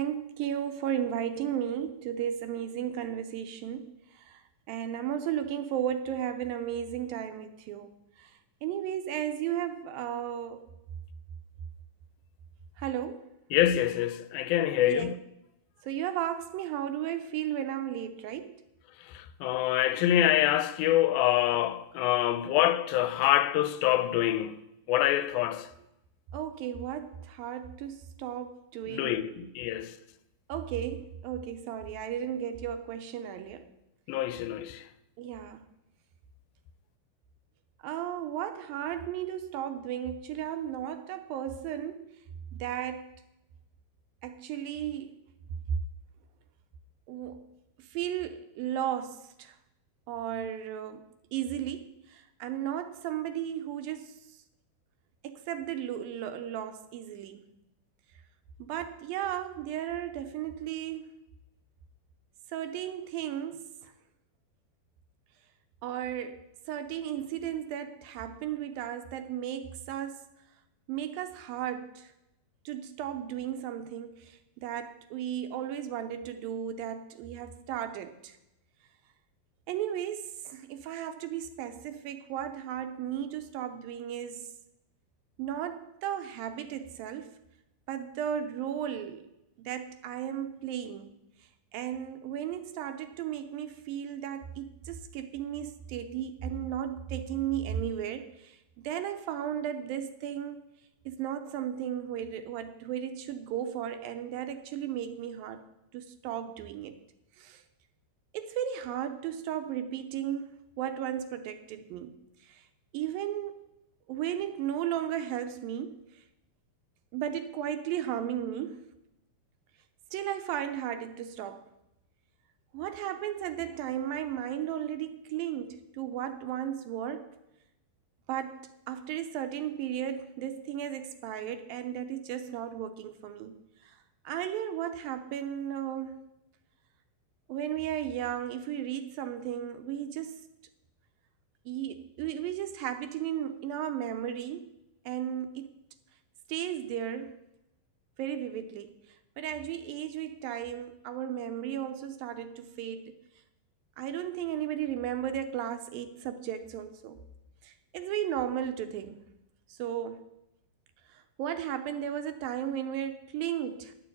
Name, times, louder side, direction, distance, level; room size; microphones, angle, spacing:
voice 1, 0.0-4.4 4.7-7.9 8.2-10.7 12.8-13.3 14.8-15.1 15.8-18.6 26.3-29.3 30.5-33.7 35.2-35.6 37.8-42.0 42.5-43.1 44.2-45.2 47.1-47.5 47.8-49.6 50.1-51.1 51.3-54.2 55.2-57.5 58.6-61.2 62.5-63.9 65.8-66.4 66.7-70.2 70.9-72.1 72.7-78.4 79.7-84.5 85.4-87.3 87.9-89.3 89.6-91.1 91.7-100.6 101.1-105.6 105.9-107.0 107.4-107.6 108.3-112.2 112.4-112.6 112.9-113.6 114.1-116.0 117.1-118.9 120.1-121.6 122.7-127.3 128.3-133.6 133.8-134.0 134.3-136.3 137.5-140.4 141.7-144.7 145.1-145.7 146.5-147.4 148.2-148.9 149.4-153.2 154.0-157.2 157.6-159.2 159.7-160.3 161.1-163.9, right 10 dB, 80° right, 2.4 m, -35 dB
voice 2, 13.5-15.1 19.1-24.6 24.9-25.7 28.9-30.0 34.1-34.8, left 13 dB, 80° left, 2.3 m, -26 dB
11.0 x 7.0 x 8.2 m
omnidirectional pair, 4.3 m